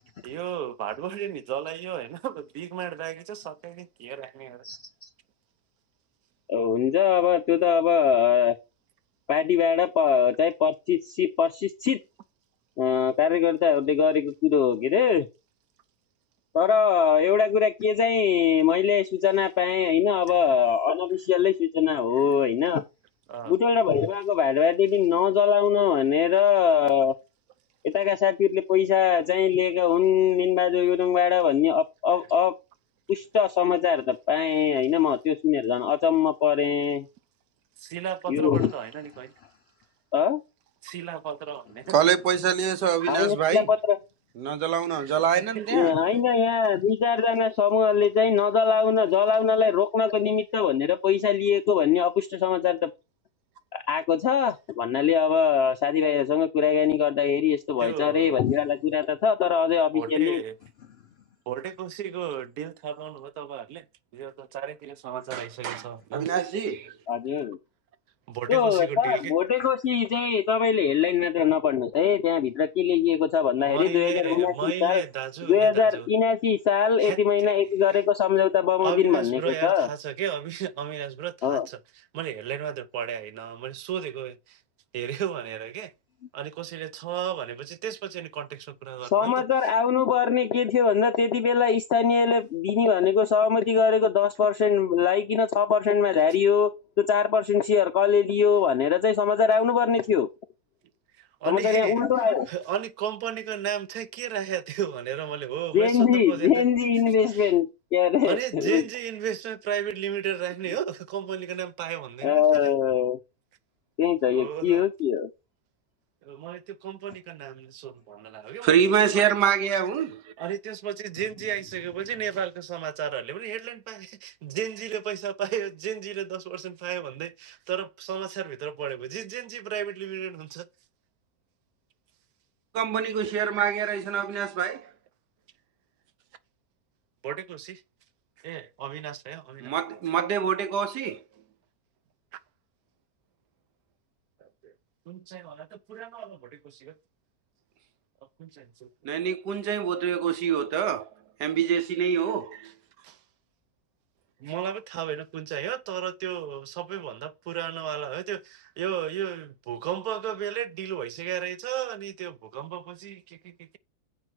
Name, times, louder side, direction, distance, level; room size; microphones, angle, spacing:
voice 1, 0.2-4.6 22.1-22.2 23.3-23.6 37.8-39.3 40.8-42.1 45.3-45.7 57.8-58.5 59.9-60.6 61.5-63.9 64.1-66.3 68.3-69.3 73.6-76.1 77.0-78.0 78.8-84.6 84.9-85.9 86.3-89.4 101.2-102.1 102.5-106.7 107.1-107.5 108.2-112.4 114.3-114.8 116.2-118.8 120.4-130.7 137.2-137.8 138.4-139.7 144.4-144.7 145.1-147.0 148.4-148.9 153.0-153.2 154.4-163.8, right 10 dB, 70° right, 1.1 m, -34 dB
voice 2, 4.6-5.1 6.5-8.5 9.3-12.0 12.8-15.3 16.5-22.8 23.5-27.1 27.8-32.5 33.1-37.1 38.3-38.7 40.1-40.4 43.1-44.0 45.7-52.9 53.7-60.4 67.1-67.6 68.5-75.0 75.5-79.9 81.4-81.7 89.1-96.7 97.0-100.3 101.5-102.5 105.7-107.7 107.9-108.8 112.2-113.2 114.0-115.3, left 8 dB, 85° left, 0.5 m, -22 dB
voice 3, 41.9-43.7 44.4-45.9 65.3-65.8 66.1-66.9 118.6-120.3 132.7-134.9 139.6-141.2 149.0-151.0 151.4-152.7, right 8 dB, 90° right, 1.4 m, -25 dB
7.7 x 4.7 x 6.0 m
omnidirectional pair, 1.7 m